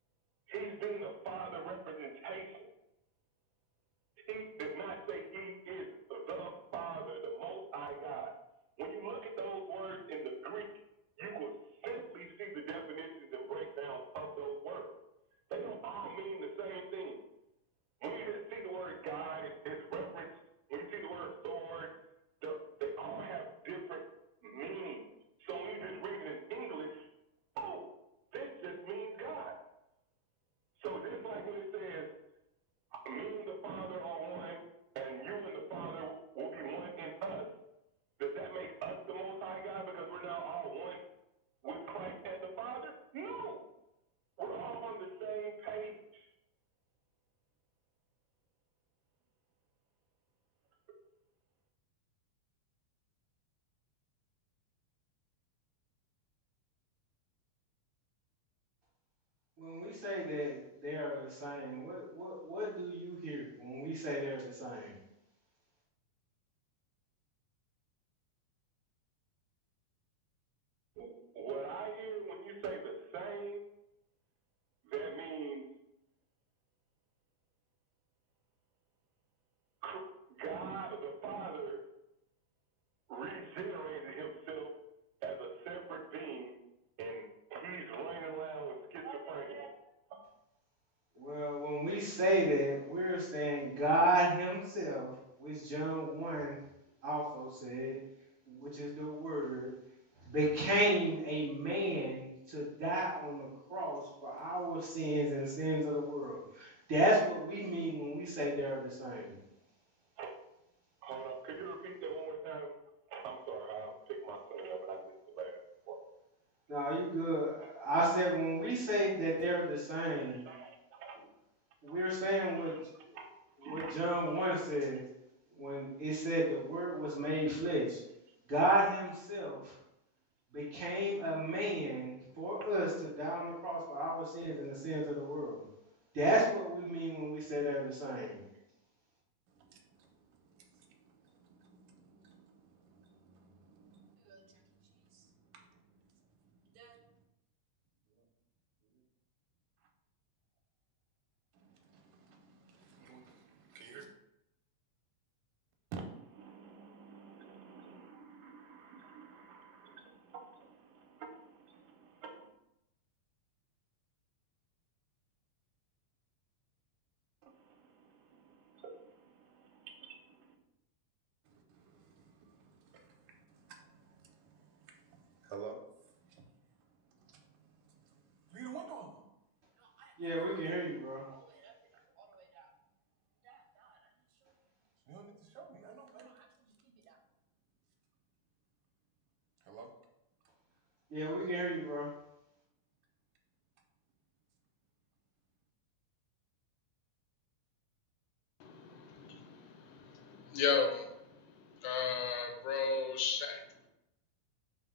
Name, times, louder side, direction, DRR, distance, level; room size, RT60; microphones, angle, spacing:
voice 1, 0.5-2.7 4.3-8.3 8.8-10.7 11.2-11.5 11.8-14.9 15.5-17.2 18.0-20.3 20.7-21.9 22.4-24.0 24.4-25.0 25.4-27.1 27.6-27.9 28.3-29.5 30.8-32.1 33.1-34.6 35.0-37.5 38.2-41.0 41.6-43.6 44.4-46.3 71.0-73.7 74.8-75.6 79.8-80.0 80.3-81.8 83.1-84.7 85.2-86.5 87.0-89.8 90.1-90.3 110.2-110.3 111.0-112.8 113.1-115.6 115.9-116.0 117.6-117.7 120.0-121.2 122.3-122.9 123.2-123.3 123.6-123.9 139.6-140.1 140.5-141.1 141.3-144.6 145.1-145.3 145.5-145.6 146.8-147.0 151.5-154.1 155.9-162.5 167.4-170.6 171.5-175.0 175.4-175.8 176.3-176.5 177.3-177.5 178.5-179.3 179.8-180.3 181.2-181.7 182.2-182.7 183.4-184.0 185.1-186.5 187.1-187.2 189.7-189.9, right 5 dB, 85° right, 2 dB, 2.0 m, -43 dB
voice 2, 59.6-64.9 91.2-95.1 95.4-96.5 97.0-98.0 98.5-99.7 100.2-109.4 116.7-120.4 121.8-122.7 123.1-123.2 123.6-125.0 125.6-128.0 128.5-129.8 130.5-135.6 136.1-138.4 180.2-181.2 191.1-192.1, right 1 dB, 55° right, -7 dB, 1.9 m, -34 dB
voice 3, 198.6-203.9, left 5 dB, 85° left, 4 dB, 2.0 m, -35 dB
5.2 x 2.0 x 3.5 m, 0.85 s
omnidirectional pair, 3.4 m